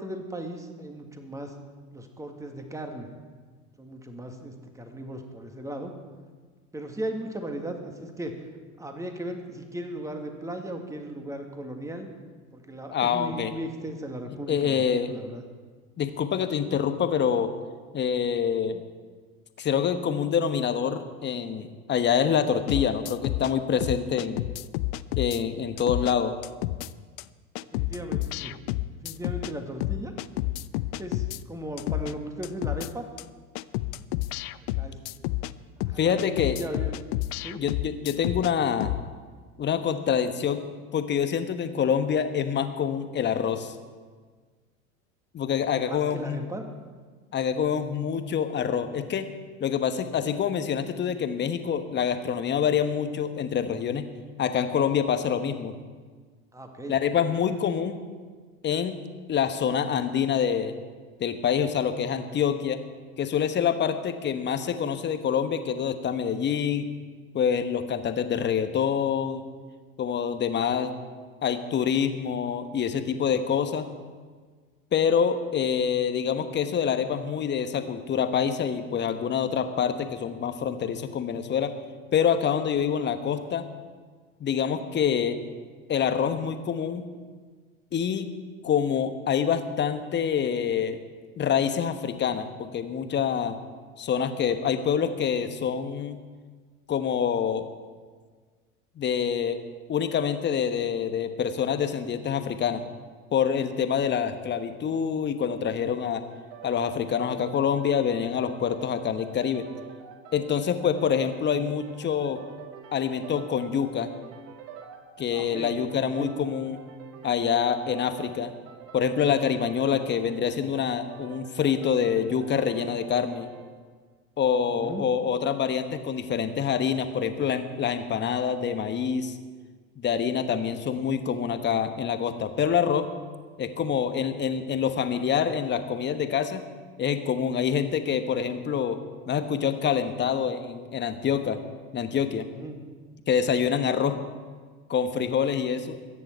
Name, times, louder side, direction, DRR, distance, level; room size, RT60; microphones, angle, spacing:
voice 1, 0.0-1.5 1.9-3.1 3.8-5.9 6.7-8.3 8.8-12.1 12.5-15.4 27.7-28.5 28.9-30.1 31.0-33.1 34.7-35.0 35.8-36.9 37.4-37.6 45.9-46.6 56.5-56.9 115.3-116.3 124.7-125.1 142.5-142.8, right 1 dB, 5° right, 4 dB, 1.9 m, -37 dB
voice 2, 12.9-13.5 14.5-15.1 16.0-17.5 17.9-18.8 19.6-24.4 25.2-26.3 36.0-36.6 37.5-38.9 39.6-40.6 40.9-43.7 45.3-46.4 47.3-49.3 49.6-54.1 54.4-55.7 56.9-58.0 58.6-58.9 59.3-60.7 61.2-62.8 63.2-66.9 67.3-69.4 70.0-70.9 71.4-73.9 74.9-81.7 82.1-83.7 84.4-85.4 85.9-87.0 87.9-88.3 88.6-91.0 91.4-93.6 94.0-96.2 96.9-97.6 99.0-99.6 99.9-102.8 103.3-106.2 106.6-109.7 110.3-112.4 112.9-114.1 115.2-116.8 117.2-118.5 118.9-123.5 124.4-129.4 130.0-133.1 133.6-136.6 137.0-139.0 139.3-141.6 141.9-142.4 143.3-144.2 144.9-146.0, left 7 dB, 25° left, 9 dB, 1.2 m, -26 dB
sound 1, 22.7-23.5 23.8-25.4 25.8-26.1 26.4-26.9 27.2-27.3 27.6-29.5 29.8-31.4 31.8-32.1 32.4-32.9 33.2-33.3 33.6-35.5 35.8-38.5 38.8-39.0, left 17 dB, 45° left, 0.6 m, -30 dB
sound 2, 106.3-123.7, right 7 dB, 45° right, 1.8 m, -47 dB
22.0 x 9.8 x 4.5 m, 1.5 s
figure-of-eight pair, 85°, 44 cm